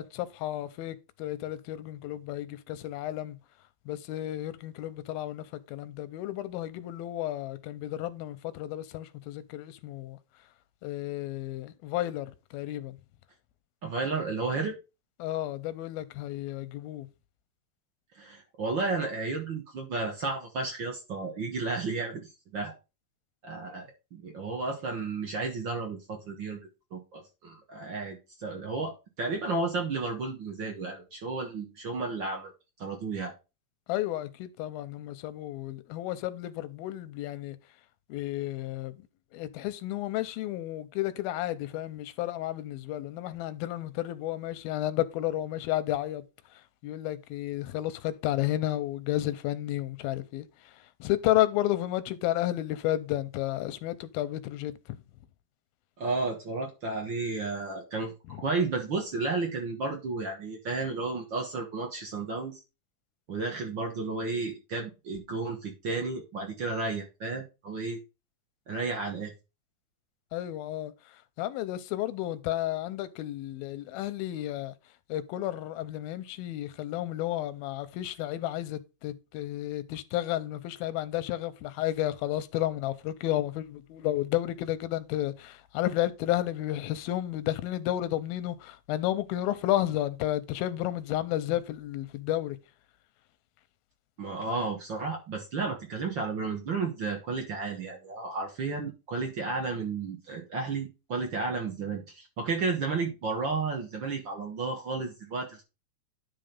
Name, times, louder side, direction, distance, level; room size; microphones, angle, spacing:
voice 1, 0.0-3.4 3.9-10.2 10.8-13.0 15.2-17.1 23.6-23.8 33.9-37.6 38.1-38.9 39.3-46.2 46.8-50.7 51.0-55.0 58.3-58.4 70.3-70.9 71.4-74.7 75.1-92.6, left 14 dB, 90° left, 2.5 m, -32 dB
voice 2, 13.8-14.7 18.1-22.7 23.4-26.6 26.9-28.9 29.2-32.5 32.8-33.3 56.0-62.6 63.3-68.0 68.7-69.3 94.2-105.6, right 3 dB, 50° right, 1.4 m, -32 dB
10.5 x 3.8 x 5.2 m
omnidirectional pair, 4.2 m